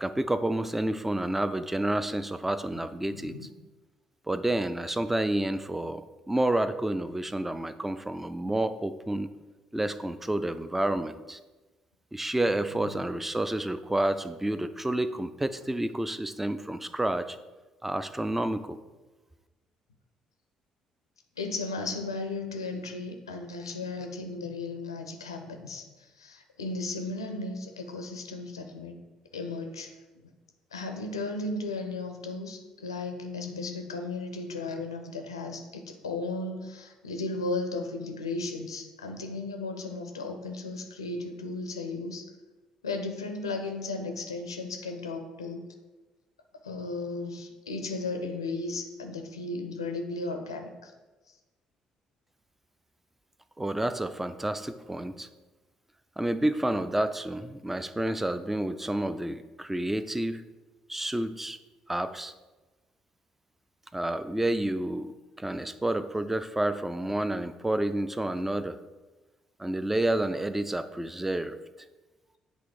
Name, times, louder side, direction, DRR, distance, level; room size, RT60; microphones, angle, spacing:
voice 1, 0.0-3.4 4.3-6.0 6.3-9.3 9.7-11.4 12.1-17.4 17.8-18.8 53.6-55.3 56.2-60.4 60.9-61.6 61.9-62.3 63.9-68.8 69.6-71.6, right 1 dB, 10° right, 12 dB, 0.4 m, -29 dB
voice 2, 3.1-3.5 12.8-13.0 21.4-29.0 29.3-29.9 30.7-42.3 42.8-45.7 46.6-50.9, left 3 dB, 85° left, 5 dB, 0.4 m, -35 dB
7.9 x 3.1 x 4.8 m, 1.2 s
figure-of-eight pair, 45°, 2 cm